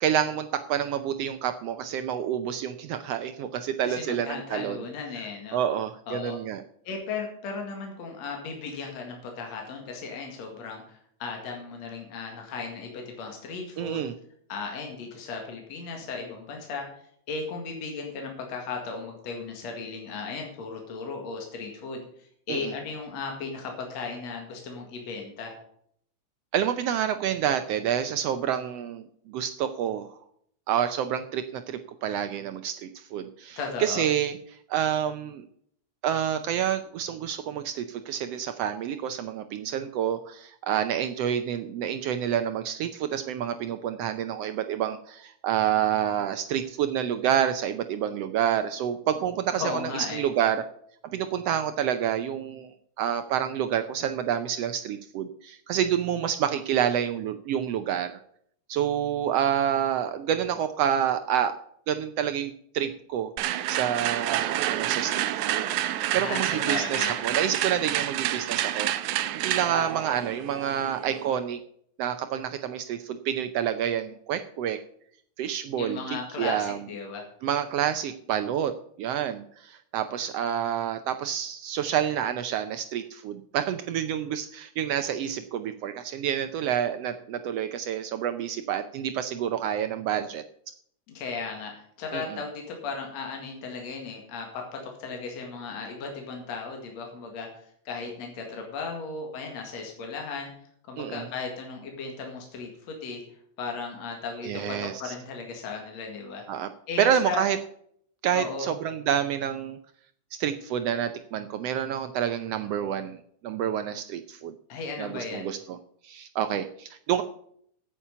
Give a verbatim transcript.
kailangan mong takpan ng mabuti yung cup mo kasi mauubos yung kinakain mo kasi talon Kasi sila ng talon. magkatalunan, eh, 'no? Oo, gano'n Oo. nga. Eh, per pero naman kung, ah, bibigyan ka ng pagkakataon kasi ayan sobrang, ah, dami mo na ring, ah, nakain na iba't ibang street food, Mm. ah, ayan dito sa Pilipinas, sa ibang bansa. Eh, kung bibigyan ka ng pagkakataong magtayo ng sariling, ah, ayan turo-turo o street food, eh, Mm. ano yung, ah, pinakapagkain na gusto mong ibenta? Alam mo pinangarap ko 'yan dati dahil sa sobrang gusto ko or sobrang trip na trip ko palagi na mag-street food. Totoo. Kasi, um, ah, kaya gustong-gusto ko mag-street food kasi din sa family ko, sa mga pinsan ko, ah, na-enjoy nin na-enjoy nila na mag-street food ta's may mga pinupuntahan din ako iba't ibang, ah, street food na lugar sa iba't ibang lugar. So, 'pag pumupunta kasi Oo ako ng nga, isang eh. lugar, ang pinupuntahan ko talaga yung, ah, parang lugar kung saan madami silang street food. Kasi dun mo mas makikilala yung lu yung lugar. So, ah, gano'n ako ka ah, gano'n talaga yung trip ko sa ano, sa street food. Pero kung Oo nga, eh. magbi-business ako, naisip ko na din yung magbi-business ako, yung pinaka mga ano, yung mga iconic na kapag nakita mo yung street food, Pinoy talaga 'yan, yung kwek-kwek, Yung fishball, mga classic, kikiam, 'di ba? mga classic, balot, 'yan. Tapos, ah, tapos sosyal na ano siya, na street food. Parang gano'n yung gus yung nasa isip ko before kasi hindi na natula nat natuloy kasi sobrang busy pa at hindi pa siguro kaya ng budget. Kaya nga. Tsaka Mm, tawag dito parang aanuhin talaga 'yun, eh, ah, papatok talaga sa mga, ah, iba't ibang tao 'di ba? Kumbaga kahit nagtatrabaho o kaya nasa eskuwelahan, kumbaga mm. kahit anong ibenta mong street food, eh, parang, ah, tawag dito patok pa Yes, rin talaga sa kanila 'di ba? oo. Pero Eh, alam mo sa kahit kahit oo, sobrang dami ng street food na natikman ko, meron akong talagang number one number one na street food ay ano na ba 'yan? gustong-gusto. Okey, dun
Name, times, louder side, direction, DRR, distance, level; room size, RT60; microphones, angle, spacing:
voice 1, 0.0-4.8 5.5-6.6 13.8-14.1 22.5-22.7 26.5-30.2 30.7-34.4 34.7-35.4 36.0-50.6 51.1-52.7 53.0-58.2 58.7-61.5 61.9-63.3 63.7-68.9 69.3-71.6 72.0-74.8 75.4-76.0 76.4-76.8 77.4-90.4 92.1-92.4 101.0-101.3 104.4-105.1 106.5-106.7 107.0-107.6 108.2-109.8 110.4-114.5 115.0-115.8 116.0-117.2, right 9 dB, 75° right, 9 dB, 1.5 m, -28 dB
voice 2, 3.8-5.6 6.1-6.4 6.8-14.0 14.5-16.9 17.3-22.1 22.5-25.5 33.6-34.1 49.5-50.2 66.1-67.1 75.8-77.3 91.1-97.5 97.8-100.5 100.9-103.2 103.6-106.4 106.9-107.4 108.3-108.7 114.7-115.5, left 4 dB, 65° left, 2 dB, 3.1 m, -36 dB
sound 1, 63.4-71.3, right 13 dB, 90° right, 2.2 m, -29 dB
9.1 x 8.8 x 6.8 m, 0.65 s
omnidirectional pair, 3.4 m